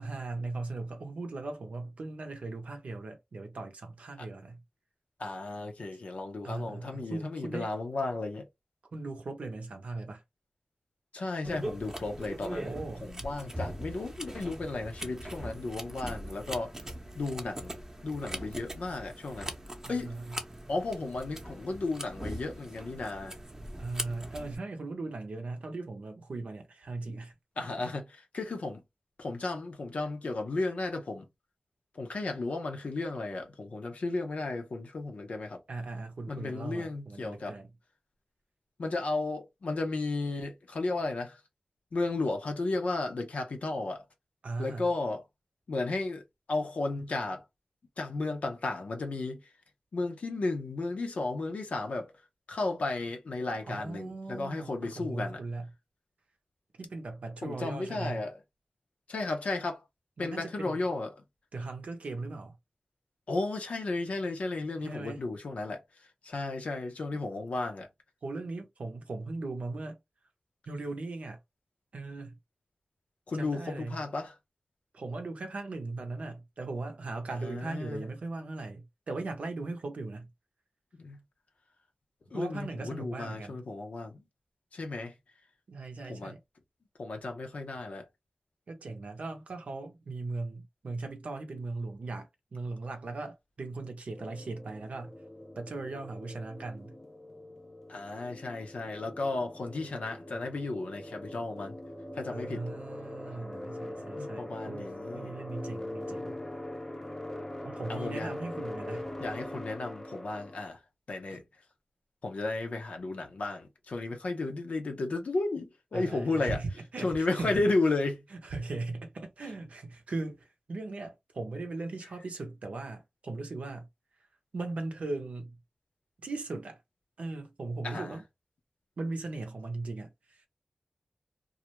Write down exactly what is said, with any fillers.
อา ในความสนุกก็ โอ้ พูดแล้วก็ผมก็เพิ่งน่าจะเคยดูภาคเดียวด้วย เดี๋ยวไปต่ออีก สอง ภาคอดา ีกว่านะ อา โอเค ๆ ลองดูเออ ครับ ลอง ถ้ามี คุณ ถ้ามีเวคุณได้ ลาว่าง ๆ อะไรเงี้ย คุณดูครบเลยไหม สาม ภาคเลยเปล่า? ใช่ ๆ ผมดูครบเลยตอนนั้น โอ้ ผมว่างจัด ไม่รู้ ไม่รู้เป็นไรนะ ชีวิตช่วงนั้นดูว่าง ๆ แล้วก็ดูหนัง ดูหนังไปเยอะมากอะช่วงนั้น เฮ้ย อ๋อ พอผมมานึก ผมก็ดูหนังไปเยอะเหมือนกันนี่นา เออ เออ ใช่ คุณก็ดูหนังเยอะนะ เท่าที่ผมแบบคุยมาเนี่ย เอาจริง ๆ อะ อา ก็คือผม ผมจำ ผมจำเกี่ยวกับเรื่องได้ แต่ผม ผมแค่อยากรู้ว่ามันคือเรื่องอะไรอะ ผม ผมจำชื่อเรื่องไม่ได้ คุณช่วยผมหน่อยได้ไหมครับ? อา ๆ ๆ คุณ มันเป็นเรคุณลองเล่าื่มา องเกผมอาจี่ยวกจะนึกไับ ด้ มันจะเอา มันจะมี เขาเรียกว่าอะไรนะ เมืองหลวงเขาจะเรียกว่า The Capital อะ อแล้วก็า เหมือนให้เอาคนจาก จากเมืองต่าง ๆ มันจะมีเมืองที่ หนึ่ง เมืองที่ สอง เมืองที่ สาม แบบเข้าไปในรายอ๋อ การหนึ่ง แล้วก็ให้คนไปสโอ้โู้ฮ กันนคุ่ะ ณแล้ว ที่เป็นแบบ ผม Battle จำไRoyale ม่ใไชด่้ไหม? อะ ใช่ครับ ๆ เปม็ันน่าจะเป็Battle น Royale อะ The Hunger Games หรือเปล่า? อ๋อ ใช่เลย ๆ ๆ เรื่องในชี้่ผมไหม? ก็ดูช่วงนั้นแหละ ใช่ ๆ ช่วงที่ผมว่าง ๆ อะ โอ้ เรื่องนี้ผม ผมเพิ่งดูมาเมื่อเร็ว ๆ นี้เองอะ เออ จคุณดูำได้ครบทุกเลย ภาคเปล่า? ผมอะดูแค่ภาค หนึ่ง ตอนนั้นน่ะ แต่ผมอะหาโอกาสดูอีกภาคอยู่ แต่ยังไม่อา ค่อยว่างเท่าไร แต่ว่าอยากไล่ดูให้ครบอยู่นะ เพรเาะวรื่อ่าภงนาค หนนึ่ง ก็สนผมก็ดุูมกมากาเหมือนกชัน ่วงที่ผมว่าง ๆ ใช่ไหม? ใผมชอ่ ะ ๆ ๆ ผมอะจำไม่ค่อยได้แล้ว ก็เจ๋งนะ ก็ ก็เขามีเมือง เมือง Capital ที่เป็นเมืองหลวงหยาก เมืองหลวงหลัก แล้วก็ดึงคนจากเขตแต่ละเขตไป แล้วก็ Battle Royale หาผู้ชนะกัน อา ใช่ ๆ แล้วก็คนที่ชนะจะได้ไปอยู่ใน Capital มั้ง ถ้าจอา ำไม่ผิด ใช่ ประมาณนี้ ๆ ๆ เฮ้ย เรื่องนี้เจ๋ง เรื่องนี้เจ๋ง ผมมีแนะนำให้คุณเหมือนกันนะ อยากให้คุณแนะนำผมบ้าง อา ไหน ๆ ผมจะได้ไปหาดูหนังบ้าง ช่วงนี้ไม่ค่อยดู ด เลย ด ด ด ด ดุ้ย เอฮ้ย ผมพูดอะไรอะ ช่วงนี้ไม่ค่อยได้ดูเลย โอเค คือเรื่องเนี้ยผมไม่ได้เป็นเรื่องที่ชอบที่สุด แต่ว่าผมรู้สึกว่า มันบันเทิงที่สุดอะ เออ ผม ผมอรู้สึกว่า า มันมีเสน่ห์ของมันจริง ๆ อะ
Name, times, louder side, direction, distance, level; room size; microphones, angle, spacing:
voice 1, 0.0-4.6 6.4-7.7 8.9-10.2 12.6-13.1 19.8-20.4 23.8-27.4 35.7-37.7 44.4-44.9 53.7-55.7 56.7-58.2 60.2-60.8 61.5-62.5 64.8-65.2 68.2-70.0 70.7-71.4 71.9-72.3 73.3-74.0 74.9-80.3 82.3-83.6 85.7-86.4 88.7-95.1 95.6-97.0 102.3-106.4 107.6-109.1 111.3-111.4 115.9-117.6 118.3-123.9 124.5-125.6 126.2-126.8 127.2-128.2 129.0-130.5, right 3 dB, 75° right, 0.6 m, -38 dB
voice 2, 5.2-8.5 11.1-12.7 13.0-16.7 17.2-19.5 19.9-20.1 20.7-23.4 27.1-27.2 27.6-28.1 28.3-28.8 29.2-31.3 31.9-35.6 36.3-37.5 38.8-41.4 41.9-44.0 44.6-45.2 45.7-46.2 46.5-47.4 48.0-49.4 49.9-52.1 52.5-55.4 57.4-58.4 59.1-59.8 60.2-61.1 63.3-65.8 66.2-67.9 73.3-74.3 77.4-78.0 80.9-81.2 82.3-84.2 84.7-85.1 86.1-86.3 87.0-88.1 97.9-101.7 102.2-102.6 104.1-105.4 107.9-108.3 109.2-110.8 111.1-111.4 112.2-116.6 117.0-118.2 127.8-128.2, left 2 dB, 75° left, 0.6 m, -34 dB
sound 1, 11.4-24.6, right 1 dB, 20° right, 0.7 m, -41 dB
sound 2, 94.2-110.7, left 1 dB, 15° left, 0.6 m, -42 dB
2.3 x 2.0 x 2.9 m
cardioid pair, 40°, 2 cm